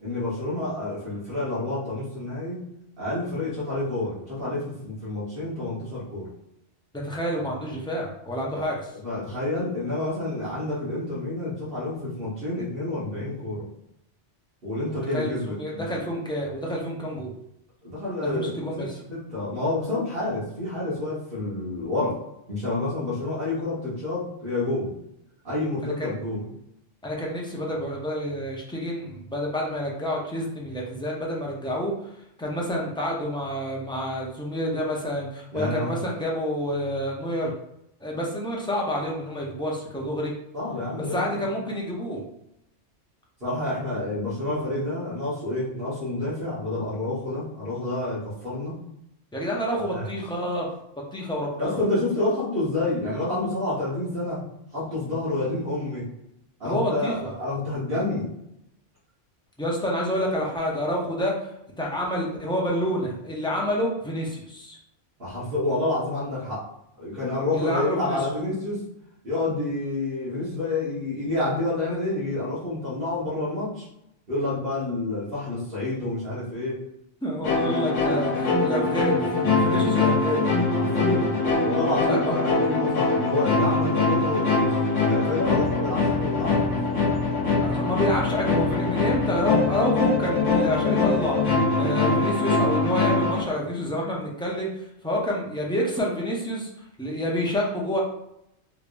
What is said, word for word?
ان برشلونه في الفرق الاربعه بتاع نص النهائي اقل فريق اتشاط عليه كوره، اتشاط عليه في في الماتشين تمنتاشر كوره. ده تخيل وما عندوش دفاع ولا عنده حارس. فتخيل انما مثلا عندك الانتر ميلان اتشاط عليهم في الماتشين اتنين واربعين كوره، والانتر هي كسبت. دخل فيهم كام ودخل فيهم كام جول؟ دخل فيهم ست جول بس. ستة. ما هو بسبب حارس، في حارس واقف في الورا. مش مثلا برشلونه اي كوره بتتشاط هي جول، اي مرتده جول. انا كان نفسي بدل بدل شتيجن بدل بعد ما يرجعوا تشيزني من الاعتزال، بدل ما رجعوه كان مثلا تعاقدوا مع مع زومير ده مثلا، ولا كان مثلا جابوا نوير. بس نوير صعب عليهم ان هم يجيبوه كدغري، بس عادي كان ممكن يجيبوه. صراحه احنا برشلونه الفريق ده ناقصه ايه؟ ناقصه مدافع بدل اراوخو. ده اراوخو ده كفرنا يا جدعان. اراوخو بطيخه بطيخه وربنا. اصل انت شفت الواد حطه ازاي؟ يعني الواد عنده سبعة وتلاتين سنه حطه في ظهره يا دين امي. هو بطيخه. انا كنت هتجنن يا اسطى. انا عايز اقول لك على حاجه، اراوخو ده عمل هو بالونه اللي عمله فينيسيوس. حرفيا والله العظيم عندك حق. كان اراوخو يلعب على فينيسيوس، يقعد فينيسيوس بقى يجي يعديه ولا يعمل ايه، يجي اراوخو مطلعه بره الماتش يقول لك بقى الفحل الصعيد ومش عارف ايه. هو يقول لك لا فينيسيوس ما بيلعبش حاجه. هو من امتى اراوخو كان عشان يطلع فينيسيوس او ان هو يعمل ماتش على فينيسيوس زي ما احنا بنتكلم، فهو كان يا بيكسر فينيسيوس يا بيشقه جوه.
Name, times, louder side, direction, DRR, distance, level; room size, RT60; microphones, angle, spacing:
voice 1, 0.0-2.6 3.0-6.3 8.5-8.7 9.0-13.7 14.6-16.0 17.8-18.5 18.8-22.2 22.5-24.9 25.4-26.5 35.5-36.0 40.5-41.4 43.4-48.7 49.9-50.1 51.6-54.4 54.7-56.0 56.6-58.3 65.2-66.6 67.0-68.8 69.2-73.9 74.3-76.8 79.6-80.0 80.8-84.7 85.0-86.8, left 2 dB, 50° right, -10 dB, 1.4 m, -28 dB
voice 2, 7.0-8.7 14.9-17.3 18.2-19.0 25.8-26.1 27.0-31.9 32.4-37.5 38.0-40.3 41.0-42.2 49.3-50.7 51.1-51.8 56.6-57.3 59.6-61.4 61.8-64.8 67.5-68.2 77.2-80.5 82.1-82.4 87.6-94.7 95.0-96.7 97.0-98.0, equal, 10° left, -3 dB, 0.3 m, -28 dB
sound 1, 77.4-93.4, left 3 dB, 75° left, 1.2 m, -23 dB
3.4 x 3.0 x 2.5 m, 0.81 s
omnidirectional pair, 1.3 m